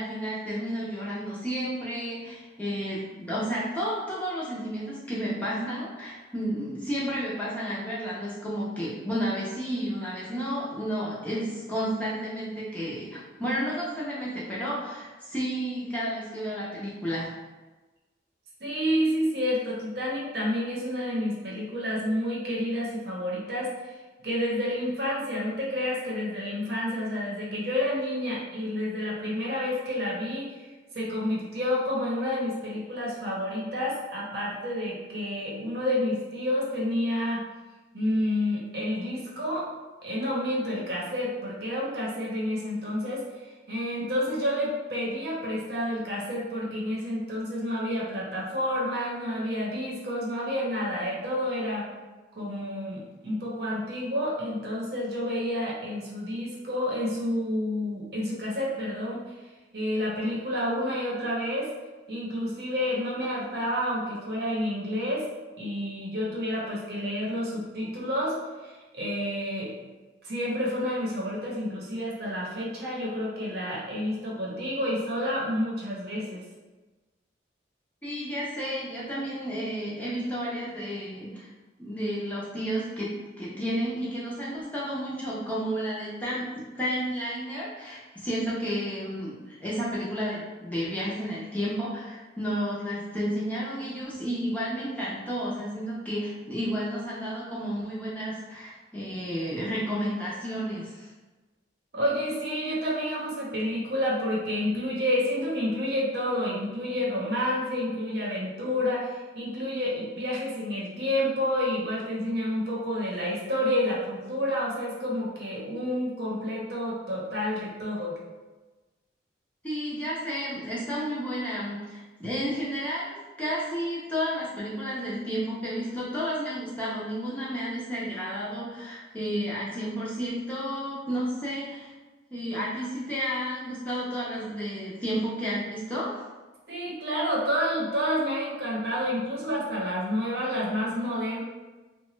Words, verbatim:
al final termino llorando siempre, eh, o sea, todo, todos los sentimientos que me pasan, mm, siempre me pasan al verla, no es como que una vez sí y una vez no, no, es constantemente que, bueno, no constantemente, pero sí cada vez que veo la película. Sí, sí, cierto. Titanic también es una de mis películas muy queridas y favoritas, que desde la infancia, no te creas que desde la infancia, o sea, desde que yo era niña y desde la primera vez que la vi, se convirtió como en una de mis películas favoritas, aparte de que uno de mis tíos tenía mm, el disco, eh, no miento, el cassette, porque era un cassette en ese entonces. Entonces yo le pedía prestado el cassette porque en ese entonces no había plataformas, no había discos, no había nada, eh, todo era como un poco antiguo. Entonces yo veía en su disco, en su, en su cassette, perdón, eh, la película una y otra vez, inclusive no me hartaba aunque fuera en inglés y yo tuviera pues que leer los subtítulos. eh, Siempre fue una de mis favoritas, inclusive hasta la fecha. Yo creo que la he visto contigo y sola muchas veces. Sí, ya sé, yo también eh, he visto varias de, de los tíos que, que tienen y que nos han gustado mucho, como la de Time, Timeliner. Siento que mm, esa película de, de viajes en el tiempo nos las enseñaron ellos y igual me encantó, o sea, siento que igual nos han dado como muy buenas eh, recomendaciones. Oye, sí, yo también amo esa película porque incluye, siento que incluye todo, incluye romance, incluye aventura, incluye viajes en el tiempo, igual te enseñan un poco de la historia y la cultura, o sea, es como que un completo total de todo. Sí, ya sé, está muy buena. En general, casi todas las películas del tiempo que he visto, todas me han gustado, ninguna me ha desagradado eh, al cien por ciento. No sé, eh, ¿a ti sí te han gustado todas las de tiempo que has visto? Sí, claro, todas, todas me han encantado, incluso hasta las nuevas, las más modernas.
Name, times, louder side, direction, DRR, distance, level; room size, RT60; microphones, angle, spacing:
voice 1, 0.0-17.3 78.0-81.5 81.8-83.1 83.4-101.1 119.6-131.9 132.3-136.1, equal, 10° left, -7 dB, 0.5 m, -32 dB
voice 2, 18.6-23.9 24.2-37.4 37.9-39.7 40.0-43.2 43.7-51.9 52.3-59.2 59.7-61.7 62.1-65.3 65.6-68.4 68.6-69.7 70.2-76.4 101.9-118.1 136.7-141.4, left 1 dB, 60° right, -5 dB, 0.8 m, -29 dB
2.9 x 2.1 x 3.0 m, 1.2 s
head